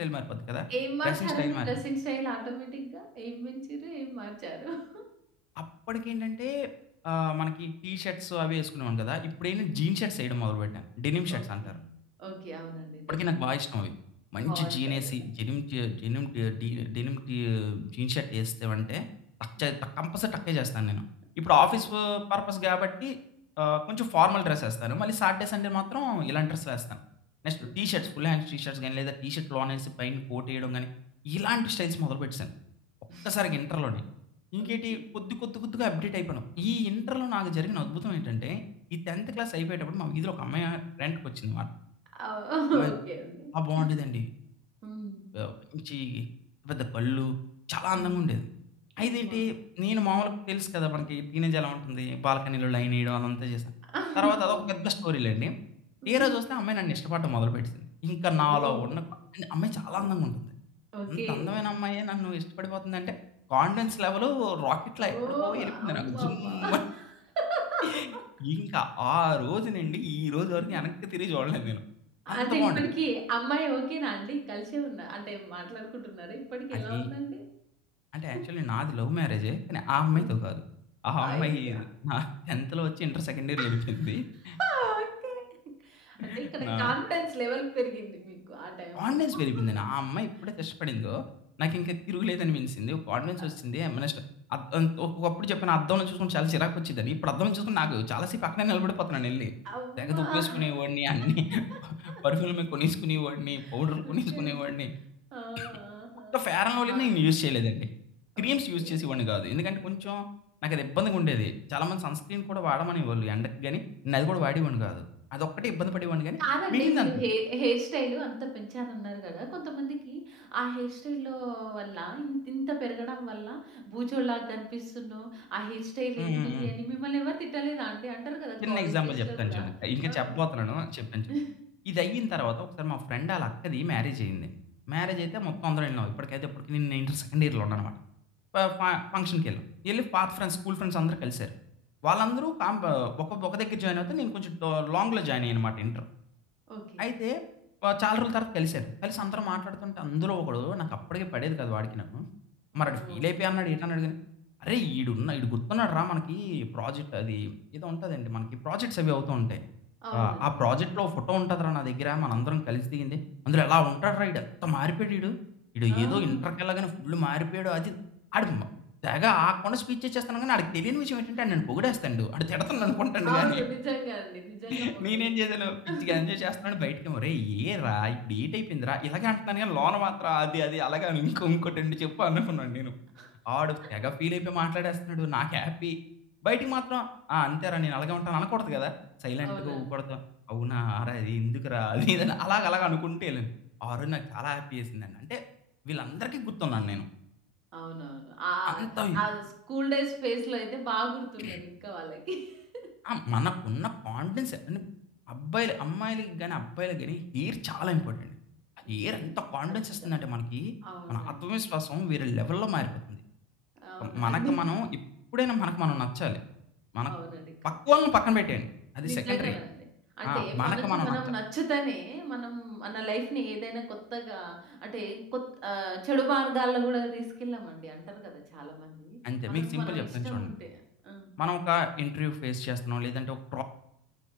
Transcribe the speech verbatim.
Style మారిపోద్ది కదా! ఏం డ్రెసింగ్ స్టైల్ మార్చారండి మారి డ్రెసింగ్ స్టైల్ ఆటోమేటిక్‌గా? ఏం పెంచిర్రు? ఏం మార్చారు? అప్పటికేంటంటే ఆహ్, మనకి టీ షర్ట్స్ అవి యేసుకునేవాడిని కదా! ఇప్పుడేంటంటే జీన్ షర్ట్స్ ఎయడం మొదలుపెట్టాను. Denim shirts okay. అంటారు. ఓకే. అవునండి. ఇప్పటికి నాకు డెనిమ్. బా ఇష్టం అవి. మంచి జీనేసి బావుంటాయండి. జెనిమ్ T జెనిమ్ T D denim T jeans shirt యేసేవంటే టక్ చే కంపల్సరీ టక్కే చేస్తాను నేను. ఇప్పుడు ఆఫీస్ పర్పస్ గాబట్టి ఆహ్, కొంచెం ఫార్మల్ డ్రెస్ ఏస్తాను. మళ్ళీ సాటర్‌డే, సండే మాత్రం ఇలాంటి డ్రెస్సులు ఏస్తాను. Next T shirts full hands T shirts గాని, లేదా టీ షర్ట్ లోనేసి పైన కోట్ ఎయడం గాని, ఇలాంటి స్టైల్స్ మొదలుపెట్టేసాను. ఒక్కసారిగా ఇంటర్‌లోనే. ఇంకేటి ఓకే. కొద్ది కొద్ది కొద్దిగా అప్‌డేట్ అయిపోయాను. ఈ ఇంటర్‌లో నాకు జరిగిన అద్భుతం ఏంటంటే, ఈ టెన్త్ క్లాస్ అయిపోయేటప్పుడు మా వీధిలో ఒక అమ్మాయి రెంట్‌కొచ్చింది మాట. ఆ! అమ్మాయి ఓకే అండి. చాలా బాగుండేదండి. హ్మ్. ఆహ్, మంచి పెద్ద కళ్ళు చాలా అందంగా హ్మ్. ఉండేది. అయితే ఏంటి ఓహో! నేను మామూలుగా తెలుసు కదా! మనకి టీనేజ్ ఎలా ఉంటుంది. బాల్కనీలో లైన్ ఎయడం అదంతా చేశాను. తర్వాత అదొక పెద్ద స్టోరీలెండి. తీరా చూస్తే ఆ అమ్మాయి నన్ను ఇష్టపడడం మొదలుపెట్టేసింది. ఇంకా నాలో ఓహ్! ఉన్న అమ్మాయి చాలా అందంగా ఉంటుంది. అంత ఓకే. అందమైన అమ్మాయే నన్ను ఇష్టపడిపోతుందంటే కాన్ఫిడెన్స్ లెవెలు రాకెట్‌లా ఎక్కడికో ఓహ్! ఎళ్ళిపోయింది నాకు అమ్మమ్మ! జుమ్ అని. ఇంకా ఆ రోజు నుండి ఈ రోజు వరకు వెనక్కి తిరిగి చూడలేదు నేను. అంత అంటే బాగుండేది. ఇప్పటికి అమ్మాయి ఓకేనా అండి? కలిసే ఉన్న అంటే మాట్లాడుకుంటున్నారా? ఇప్పటికి ఎలా అది ఉందండి? అంటే యాక్చువల్లీ నాది లవ్ మ్యారేజే. కానీ ఆ అమ్మాయితో హ్మ్. కాదు. ఆ అమ్మాయి అయ్యా! నా టెన్త్‌లో వచ్చి ఇంటర్ సెకండ్ ఇయర్‌లో ఎళ్ళిపోయింది. ఓకే. అంటే ఇక్కడ నా కాన్ఫిడెన్స్ లెవెల్ పెరిగింది మీకు ఆ టైంలో. కాన్ఫిడెన్స్ పెరిగిపోయిందండి. ఆ అమ్మాయి ఎప్పుడైతే ఇష్టపడిందో నాకింక తిరుగులేదనిపించింది. కాన్ఫిడెన్స్ వచ్చిసింది. నెక్స్ట్ అద్ ఒకప్పుడు చెప్పాను అద్దంలో చూసుకుంటే చాలా చిరాకొచ్చేదని. ఇప్పుడు అద్దంలో చూసుకుంటే నాకు చాలా సేపు అక్కడే నిలబడిపోతున్నాను ఎళ్లి. తెగ అమ్మా! దువ్వేసుకునేవాడిని అన్నీ పర్ఫ్యూమ్‌లు కొనేసుకునేవాడిని. పౌడర్‌లు ఓకే. కొనేసుకునేవాడిని. ఆ! ఆహా! ఒక్క ఫెయిర్ అండ్ లవ్లీని నేను యూజ్ చేయలేదండి. Creams use okay. చేసేవాడిని కాదు. ఎందుకంటే కొంచెం నాకది ఇబ్బందిగా ఉండేది. చాలామంది సన్ స్క్రీన్ కూడా వాడమనేవాళ్ళు ఎండకి గాని, నేనది కూడా వాడేవాడిని కాదు. అదొక్కటే ఇబ్బంది పడేవాడిని గానీ కాదండి. మీరు మిగిలిందంతా హెయిర్ హెయిర్ స్టైల్ అంత పెంచారన్నారు గదా! కొంతమందికి ఆ హెయిర్ స్టైల్‌లో వల్ల ఇంత ఇంత పెరగడం వల్ల బూచోడులాగా కనిపిస్తున్నావు. ఆ హెయిర్ స్టైల్ హ్మ్. హ్మ్. ఎందుకు హ్మ్. అని మిమ్మల్ని ఎవరు తిట్టలేదా అండి? అంటారు కదా! చిన్న కాలేజ్ ఎగ్జాంపుల్ డేస్‌లో చెప్తాను గూడా. చూడండి. ఇంకా ఆ! చెప్పబోతున్నాను. చెప్తాను చూడండి. ఇదయిన తర్వాత ఒకసారి మా ఫ్రెండ్ ఆళ్ళ అక్కది మ్యారేజ్ అయింది. మ్యారేజ్ అయితే మొత్తం అందరం ఎళ్ళాం. ఇప్పటికైతే ఇప్పటికి నేను ఇంటర్ సెకండ్ ఇయర్‌లో ఉన్నానన్నమాట. ఫ ఫ ఫంక్షన్‌కెళ్ళాం. ఎళ్లి పాత ఫ్రెండ్స్ స్కూల్ ఫ్రెండ్స్ అందరూ కలిసారు. వాళ్ళందరూ కాంప ఒక ఒక దగ్గర జాయిన్ అవుతే నేను కొంచెం డ లాంగ్‌లో జాయిన్ అయ్యానన్నమాట ఇంటర్. ఓకే. అయితే ఆహ్, చాలా రోజుల తర్వాత కలిసారు. కలిసి అందరూ మాట్లాడుతుంటే అందులో ఒకడు నాకు అప్పటికి పడేది కాదు వాడికి నాకు. మరాడు ఫీల్ ఓకే. అయిపోయి అన్నాడు ఏంటన్నాడు గాని, "అరేయ్! ఈడున్న ఈడు గుర్తున్నాడురా మనకి ప్రాజెక్ట్ అది ఏదో ఉంటదండి మనకి ప్రాజెక్ట్స్ అవి అవుతూ ఉంటాయి. ఆహ్, ఆ అవునండి. ప్రాజెక్ట్‌లో ఫోటో ఉంటదిరా నా దగ్గర మనందరం కలిసి దిగింది. అందులో ఎలా ఉంటాడురా ఈడు ఎంత మారిపోయాడు ఈడు. ఈడు ఆ! ఏదో ఇంటర్‌కెళ్ళగానే ఫుల్ మారిపోయాడు" అది ఆడు మ తెగ ఆగకుండా స్పీచ్ ఇచ్చేస్తున్నాను గానీ ఆడికి తెలియని విషయం ఏంటంటే ఆడు నన్ను పొగిడేస్తాండు. ఆడు తిడతాను అనుకుంటాండు గానీ అవును. నిజంగా అండి. నిజంగా నేనేం పొగిడేస్తారు. చేశాను పిచ్చిగా ఎంజాయ్ చేస్తున్నాను బయటకేమో "అరేయ్! ఏరా ఇప్పుడు ఏటైపోయిందిరా" ఇలాగే అంటున్నాను గానీ లోన మాత్రం అది అది అలాగే ఇంకో ఇంకోటి రెండు చెప్పు అనుకున్నాను నేను. ఆడు తెగ ఫీల్ అయిపోయి మాట్లాడేస్తున్నాడు. నాకు హ్యాపీ. బయటికి మాత్రం "ఆ! అంతేరా నేను అలాగే ఉంటాను" అనకూడదు గదా! సైలెంట్‌గా అవునండి. ఊకొడతా "అవునా! రా అది ఎందుకురా" అది ఇది అని అలాగ అలాగ అనుకుంటూ ఎళ్ళాను. ఆ రోజు నాకు చాలా హ్యాపీ యేసిందండి. అంటే వీళ్ళందరికీ గుర్తున్నాను నేను. అవునవును. ఆహ్, అంత ఆ స్కూల్ డేస్ ఫేస్‌లో అయితే బాగా గుర్తున్నది ఇంకా వాళ్ళకి. ఆ! మనకున్న కాన్ఫిడెన్స్ అంటే అబ్బాయిలు అమ్మాయిలకి గాని, అబ్బాయిలకి గాని హెయిర్ చాలా ఇంపార్టెంట్. హెయిర్ ఎంత కాన్ఫిడెన్స్ ఖచ్చితంగా. ఇస్తుందంటే మనకి, మన అవునండి. ఆత్మవిశ్వాసం వేరే లెవెల్‌లో మారిపోతుంది. మనకు అవునండి. మనం ఎప్పుడైనా మనకు మనం నచ్చాలి. మనకు అవునండి. పక్కోళ్ళని పక్కన పెట్టేయండి. అది సెకండరీ. నిజంగానండి. ఆ! అంటే మనకు మనకు మనం మనం నచ్చాలి. నచ్చితేనే మనం మన లైఫ్‌ని ఏదైనా కొత్తగా అంటే కొత్ ఆహ్, చెడు మార్గాల్లో గూడా తీసుకెళ్ళమండి అంటారు కదా! చాలామంది. అంతే. మీకు మనకు సింపుల్ మనం చెప్తాను ఇష్టం చూడండి. ఉంటే. ఆ! మనం ఒక ఇంటర్వ్యూ ఫేస్ చేస్తున్నాం. లేదంటే ఒక ప్రా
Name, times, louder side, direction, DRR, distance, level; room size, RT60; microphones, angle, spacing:
voice 1, 0.0-0.7 1.0-1.8 5.6-6.7 7.0-11.7 13.1-13.9 14.3-19.0 19.6-21.0 21.4-23.2 23.6-27.0 27.4-30.9 31.2-32.5 33.2-34.0 34.5-38.6 38.9-41.7 42.8-42.9 43.5-44.3 45.3-46.3 46.6-47.4 47.7-48.4 49.0-53.6 54.2-55.5 56.1-59.0 59.3-60.5 61.1-63.1 63.5-66.8 67.8-68.1 68.4-71.8 72.3-72.8 76.7-77.1 78.1-80.6 81.0-84.6 86.2-86.9 88.9-91.2 91.6-94.1 94.5-99.5 100.0-104.9 105.6-105.7 106.3-107.9 108.4-110.2 110.6-115.1 115.3-116.4 116.7-117.1 126.2-126.7 128.6-131.3 131.9-134.5 134.9-137.9 138.5-141.5 142.0-146.0 147.0-147.4 147.8-152.3 152.7-154.1 154.6-159.6 160.1-163.2 163.5-165.3 165.7-167.9 168.3-168.6 169.0-173.6 174.7-182.9 183.5-186.0 186.4-188.9 189.2-190.2 190.5-193.5 193.8-195.4 195.9-197.1 198.7-199.2 201.4-201.6 203.0-204.9 205.3-208.3 208.9-210.7 211.1-213.2 214.0-214.9 215.3-216.4 216.9-217.1 217.6-218.7 219.0-219.6 220.2-221.2 229.2-230.5 231.4-233.6, left 7 dB, 60° left, 10 dB, 0.3 m, -30 dB
voice 2, 0.7-5.1 11.3-11.9 12.2-13.2 14.5-15.1 21.5-21.6 27.6-27.7 33.1-33.3 34.6-35.0 42.1-43.5 43.9-44.0 44.8-45.2 47.9-48.2 49.0-49.4 53.9-54.7 56.0-56.3 58.3-58.9 59.9-60.1 60.9-61.6 65.0-66.8 67.4-68.2 70.6-70.8 72.3-77.5 78.3-78.5 80.1-80.3 81.2-81.8 83.6-84.2 84.6-85.5 85.8-89.7 93.4-93.5 99.6-100.7 101.2-101.3 102.1-102.2 103.6-104.7 105.3-106.4 106.8-107.1 108.4-108.5 108.8-109.0 115.6-115.7 116.4-129.7 130.0-130.4 131.3-131.6 135.0-135.2 146.7-147.1 152.7-153.2 160.0-160.5 165.9-166.5 172.8-175.3 175.9-176.2 183.1-183.3 189.4-189.9 197.7-198.9 199.1-202.9 208.8-209.3 209.7-210.1 210.8-211.4 213.8-214.6 217.1-217.7 219.0-219.8 220.2-229.2 229.5-231.3, right 3 dB, 45° right, 4 dB, 0.8 m, -34 dB
4.3 x 3.2 x 3.0 m, 0.75 s
supercardioid pair, 130°, 0 cm